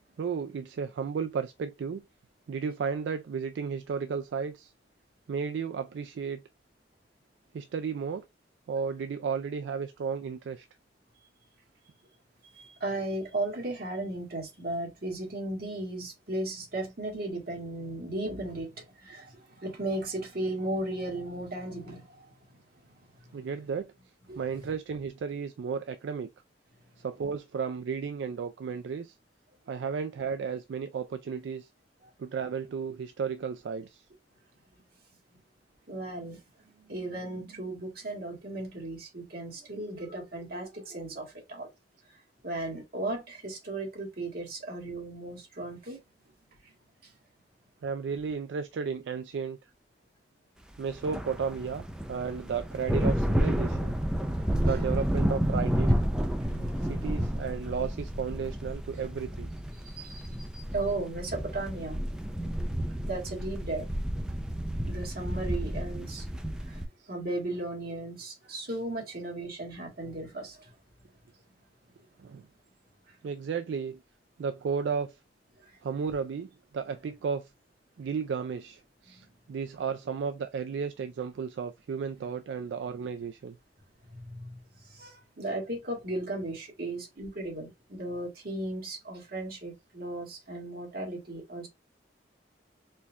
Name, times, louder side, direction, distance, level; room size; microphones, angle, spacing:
voice 1, 0.2-2.0 2.5-4.7 5.3-6.4 7.5-8.2 8.7-10.7 23.3-23.9 24.4-26.3 27.0-29.1 29.7-31.7 32.2-34.0 47.8-49.6 50.8-54.0 54.6-56.0 56.9-59.5 67.0-67.1 72.2-72.5 73.2-74.0 74.4-75.2 75.8-77.5 78.0-83.6, right 6 dB, 80° right, 0.3 m, -33 dB
voice 2, 12.5-22.3 22.9-23.0 23.3-23.5 24.3-24.4 35.9-41.7 42.4-46.0 46.6-46.7 47.0-47.1 54.1-54.8 56.4-57.3 57.6-57.7 59.8-62.0 63.0-63.9 64.8-66.3 66.5-70.7 79.1-79.3 84.1-91.7, right 2 dB, 55° right, 1.7 m, -36 dB
sound 1, 50.8-66.9, equal, 5° right, 0.5 m, -31 dB
4.4 x 2.4 x 3.3 m
head